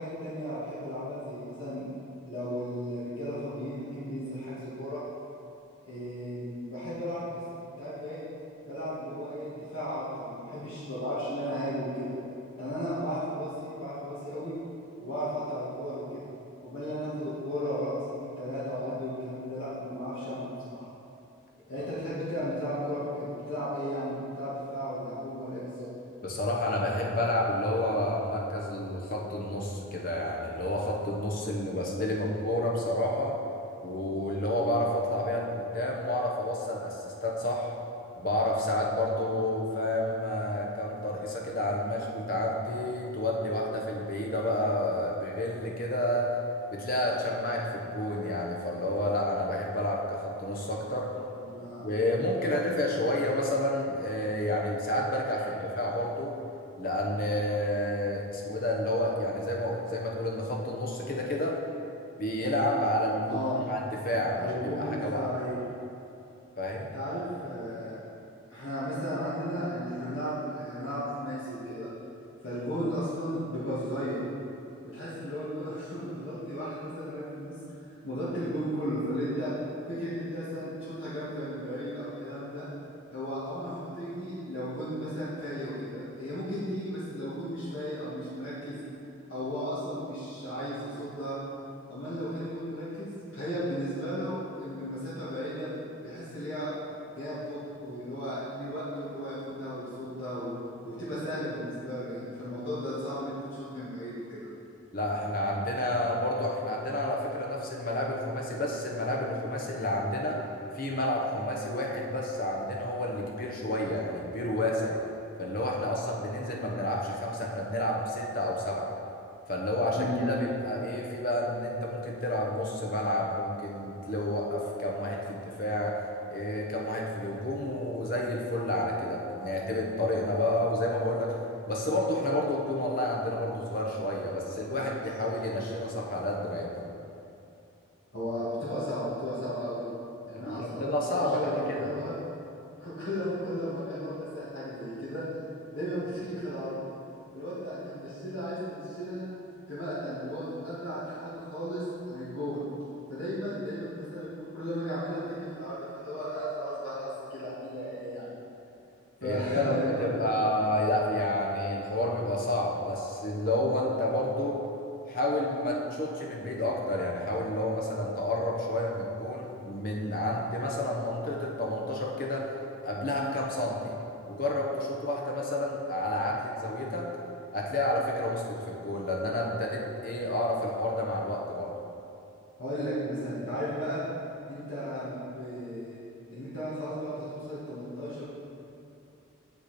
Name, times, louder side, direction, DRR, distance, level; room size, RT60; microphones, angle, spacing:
voice 1, 0.0-1.9 2.2-5.0 5.9-8.2 8.6-12.1 12.6-14.5 15.0-16.2 16.6-20.9 21.6-25.9 51.4-51.9 52.5-52.6 55.4-55.5 63.3-63.6 64.4-65.6 66.9-68.0 68.5-71.9 72.4-74.2 74.9-77.5 78.0-79.5 79.9-82.7 83.1-88.8 89.3-91.4 91.9-96.7 97.1-100.5 100.8-104.5 120.0-120.3 138.1-139.9 140.3-142.1 142.8-145.2 145.7-146.8 147.3-149.2 149.7-152.6 153.1-158.3 159.2-160.2 182.6-184.0 184.5-186.0 186.3-188.2, equal, 65° left, -13 dB, 1.9 m, -35 dB
voice 2, 26.2-33.4 33.8-37.7 38.2-46.4 46.7-51.1 51.8-56.3 56.8-61.6 62.2-63.4 63.7-65.2 66.6-66.9 104.9-110.4 110.7-115.0 115.4-118.9 119.5-126.0 126.3-131.4 131.7-136.8 140.4-141.6 159.2-164.6 165.1-172.5 172.8-173.9 174.3-177.1 177.5-181.7, left 1 dB, 45° left, -1 dB, 1.0 m, -30 dB
8.0 x 5.8 x 4.3 m, 2.6 s
head